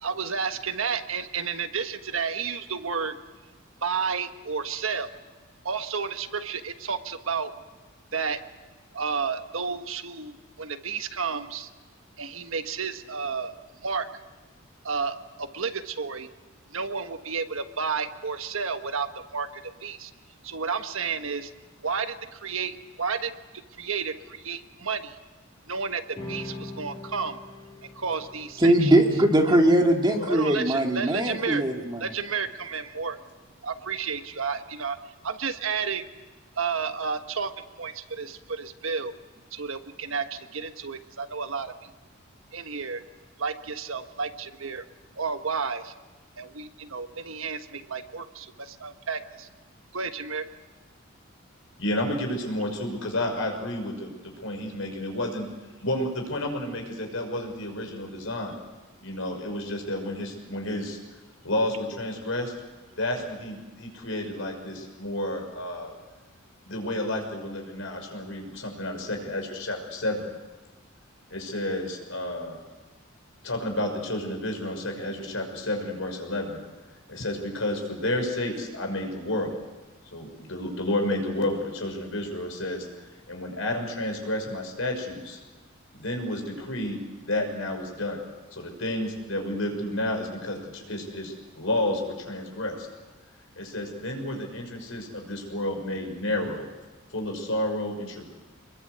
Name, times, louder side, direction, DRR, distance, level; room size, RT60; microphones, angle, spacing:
voice 1, 0.0-3.2 3.8-5.1 5.6-7.5 8.1-8.4 8.9-11.7 12.2-14.1 14.8-16.3 16.7-20.1 20.4-21.5 21.8-25.2 25.7-27.4 27.9-28.9 29.2-29.6 30.3-31.6 32.0-33.2 33.6-36.0 36.5-37.5 37.8-39.1 39.5-41.9 42.5-43.0 43.4-44.8 45.2-45.9 46.4-49.5 49.9-50.4, right 5 dB, 75° right, 8 dB, 1.4 m, -31 dB
sound 1, 26.2-32.9, left 2 dB, 20° left, 6.2 m, -44 dB
voice 2, 28.6-32.0, right 1 dB, 20° right, 2 dB, 2.3 m, -21 dB
voice 3, 51.8-55.5 55.8-58.6 59.0-61.0 61.4-62.5 63.0-65.9 66.6-70.3 71.3-72.6 73.4-76.6 77.1-79.6 80.1-82.9 83.3-85.4 85.9-88.2 88.5-92.9 93.6-96.7 97.1-98.3, left 1 dB, 70° left, 2 dB, 6.1 m, -31 dB
26.0 x 22.0 x 8.1 m, 1.3 s
head